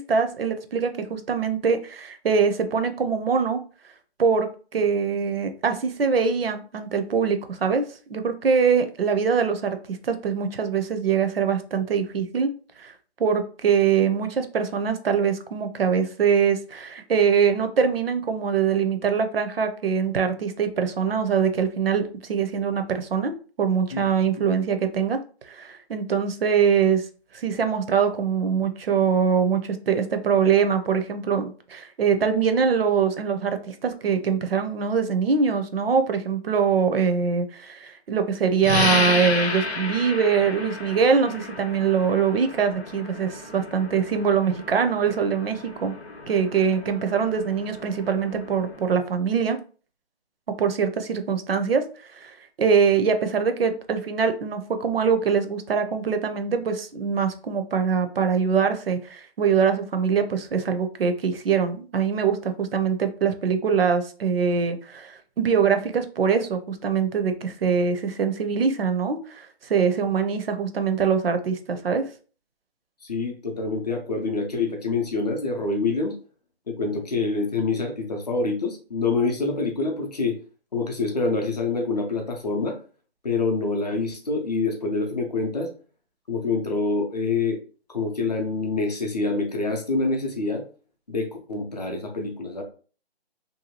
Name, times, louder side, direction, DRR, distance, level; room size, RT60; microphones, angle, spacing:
voice 1, 0.0-3.6 4.2-7.8 8.1-12.5 12.8-12.9 13.2-23.3 23.6-25.2 25.5-27.0 27.3-45.9 46.3-49.6 50.6-51.8 52.2-72.1, right 6 dB, 65° right, 8 dB, 0.5 m, -23 dB
sound 1, 38.6-48.9, left 4 dB, 80° left, 0.7 m, -31 dB
voice 2, 73.0-76.1 76.7-80.4 80.7-82.8 83.2-85.7 86.3-87.6 87.9-90.6 91.1-92.6, left 3 dB, 40° left, 3 dB, 0.5 m, -26 dB
2.7 x 2.2 x 2.8 m, 0.39 s
hypercardioid pair, 165°, 32 cm